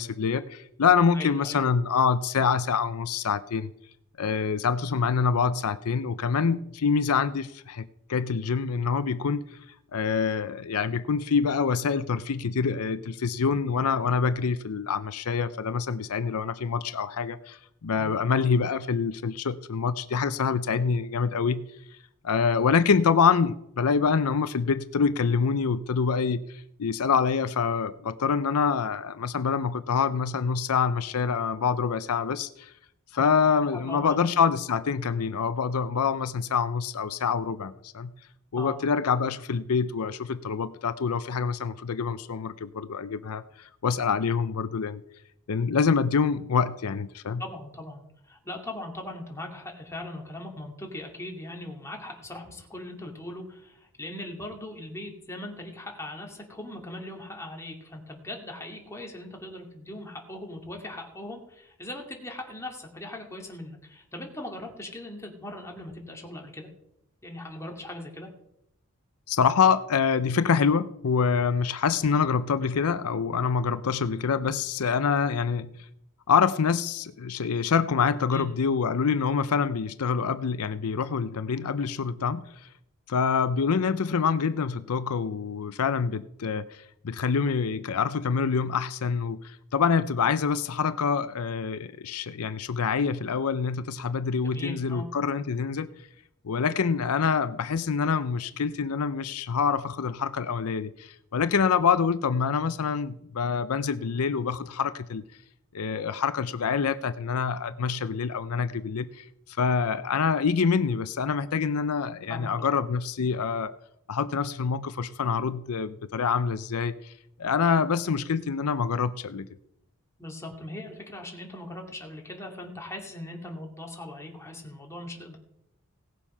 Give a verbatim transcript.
مناسب ليّا، لأ أنا ممكن أيوه، أيوه. مثلًا أقعد ساعة، ساعة ونُص، ساعتين، آآ ساعات بتوصل معايا إن أنا باقعد ساعتين، وكمان في ميزة عندي في حكاية الgym إن هو بيكون آآ يعني بيكون في بقى وسائل ترفيه كتير، آآ تلفزيون وأنا وأنا باجري في ال على المشّاية، فده مثلًا بيساعدني لو أنا في ماتش أو حاجة، بابقى ملهي بقى في ال في الش في الماتش، دي حاجة الصراحة بتساعدني جامد أوي. آآ ولكن طبعًا بالاقي بقى إن هُم في البيت ابتدوا يكلموني وابتدوا بقى ي يسألوا عليّا، فباضطر إن أنا مثلًا بدل ما كنت هاقعد مثلًا نُص ساعة على المشّاية، لأ أنا باقعد ربع ساعة بس، فما آه. باقدرش أقعد الساعتين كاملين، آه باقدر باقعد مثلًا ساعة ونُص أو ساعة وربع مثلًا، وبابتدي آه. أرجع بقى أشوف البيت وأشوف الطلبات بتاعته، ولو في حاجة مثلًا المفروض أجيبها من السوبر ماركت برضه أجيبها، وأسأل عليهم برضه لإن لإن لازم أدّيهم وقت يعني أنت فاهم؟ طبعًا، طبعًا. لأ طبعًا، طبعًا أنت معاك حق فعلًا وكلامك منطقي أكيد يعني ومعاك حق صراحة بس في كل اللي أنت بتقوله، لإن ال برضه البيت زي ما أنت ليك حق على نَفْسك، هم كمان ليهم حق عليك، فأنت بجد حقيقي كويس إن أنت تقدر تدّيهم حقّهم وتوافي حقّهم زي ما بتدّي حق لنَفْسك، فدي حاجة كويسة منّك. طَب أنت ما جرّبتش كده إن أنت تتمرّن قبل ما تبدأ شغل قبل كده؟ يعني ح ما جرّبتش حاجة زي كده؟ الصراحة آآ دي فكرة حلوة، ومش حاسس إن أنا جرّبتها قبل كده أو أنا ما جرّبتهاش قبل كده، بس أنا يعني أعرف ناس ش شاركوا معايا التجارب إمم. دي وقالوا لي إن هم فعلًا بيشتغلوا قبل يعني بيروحوا التمرين قبل الشغل بتاعهم، فبيقولوا لي إن هي بتفرق معاهم جدًا في الطاقة وفعلًا بت بتخلّيهم يك يعرفوا يكمّلوا اليوم أحسن، وطبعًا هي بتبقى عايزة بس حركة آآ ش يعني شجاعية في الأول إن أنت تصحى بدري جميل، وتنزل آه. وتقرر إن أنت تنزل، ولكن أنا باحس إن أنا مشكلتي إن أنا مش هاعرف آخُد الحركة الأولانية دي، ولكن أنا باقعد أقول طَب ما أنا مثلًا ب بانزل بالليل وباخُد حركة ال آآ الحركة الشجاعية اللي هي بتاعة إن أنا أتمشّى بالليل أو إن أنا أجري بالليل، فأنا ييجي منّي، بس أنا محتاج إن أنا يعني فاهمك آه. أجرّب نَفْسي، آآ أحُط نَفْسي في الموقِف وأشوف أنا هارُد بطريقة عاملة إزاي، أنا بس مشكلتي إن أنا ما جرّبتش قبل كده. بالضبط، ما هي الفكرة عشان أنت ما جرّبتش قبل كده، فأنت حاسس إن أنت الموضوع صعب عليك وحاسس إن الموضوع مش هتقدر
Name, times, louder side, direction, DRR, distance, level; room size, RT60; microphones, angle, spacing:
voice 1, 0.0-3.7 4.2-9.4 9.9-21.7 22.2-32.7 33.1-38.1 38.5-45.0 45.5-47.4 69.3-75.8 76.3-82.4 83.1-95.9 96.4-105.2 105.7-109.3 109.6-113.7 114.1-117.1 117.4-119.5, left 6 dB, 85° left, 13 dB, 0.6 m, -26 dB
voice 2, 1.1-1.6 18.0-18.5 33.2-33.3 33.7-34.2 38.6-38.9 47.4-66.7 67.2-68.3 78.3-78.5 94.4-95.1 112.3-112.7 120.2-125.4, left 1 dB, 15° left, 1 dB, 2.4 m, -40 dB
17.5 x 7.3 x 5.5 m, 0.79 s
head